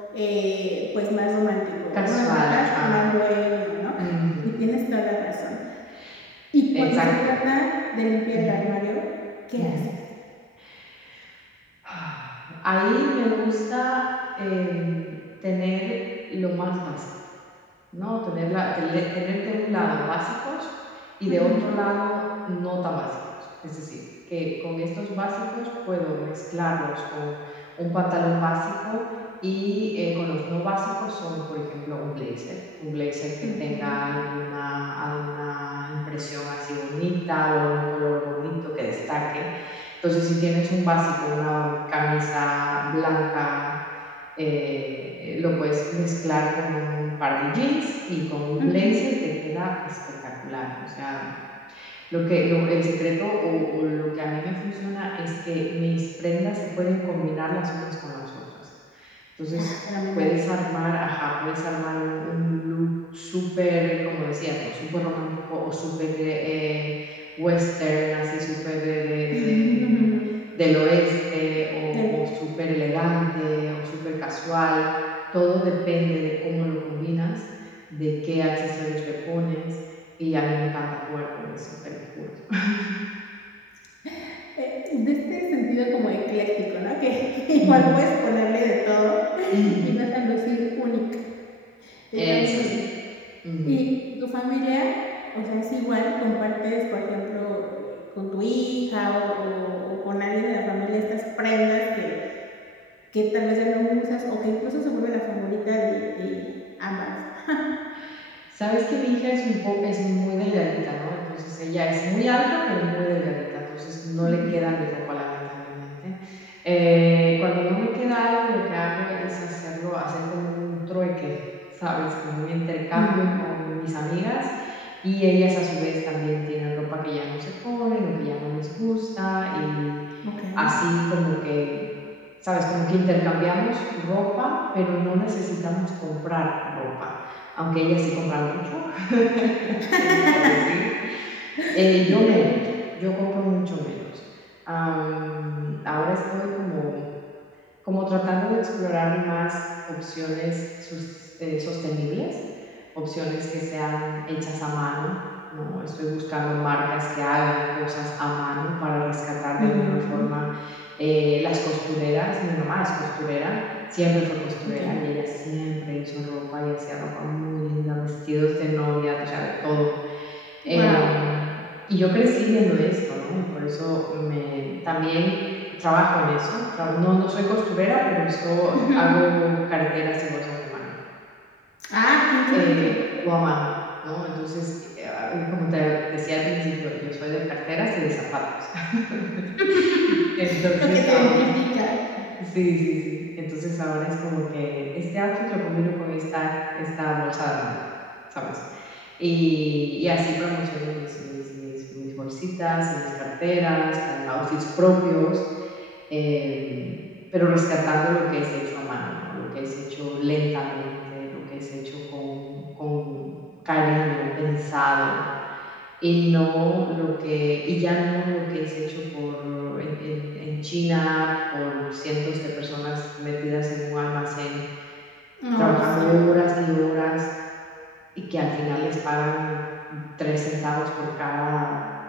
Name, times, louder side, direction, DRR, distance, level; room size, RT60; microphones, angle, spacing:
voice 1, 0.1-4.1 4.4-5.8 6.5-9.1 9.5-9.8 21.3-21.7 33.4-34.0 48.6-49.0 59.5-60.3 69.3-70.3 71.6-71.7 71.9-72.1 84.0-91.2 91.8-92.8 93.6-93.8 94.1-102.2 103.1-106.5 106.8-107.6 114.2-114.6 122.9-123.4 130.2-130.7 139.9-140.7 141.5-141.8 142.3-142.5 159.6-160.3 164.7-165.0 170.6-171.1 178.7-179.1 181.9-182.9 189.6-192.0 225.4-226.2, left 1 dB, 70° left, -3 dB, 1.1 m, -23 dB
voice 2, 1.9-3.0 4.0-4.5 5.9-6.2 6.7-7.3 8.3-8.6 9.6-9.9 10.6-11.2 11.8-14.1 14.4-15.1 15.4-16.0 16.3-17.0 17.9-20.7 21.2-23.1 23.6-24.0 24.3-29.0 29.4-43.7 44.4-47.8 48.1-49.9 50.2-51.3 51.7-58.4 59.0-59.7 60.1-70.0 70.6-74.8 75.3-77.4 77.9-79.7 80.2-83.0 87.6-88.0 89.5-89.9 92.1-92.6 93.4-93.8 108.0-121.4 121.8-130.3 130.6-131.9 132.4-142.6 142.9-144.2 144.7-147.1 147.8-149.5 149.9-151.0 151.4-152.3 152.9-155.2 155.5-163.6 163.9-171.6 171.9-180.9 182.5-182.9 183.2-183.7 184.0-188.4 188.7-191.6 192.2-196.5 196.7-197.8 198.3-207.0 207.3-213.2 213.6-215.6 216.0-224.6 225.6-227.2 228.3-229.6 229.9-231.8, equal, 5° right, -9 dB, 1.5 m, -25 dB
9.7 x 9.3 x 2.3 m, 2.3 s
head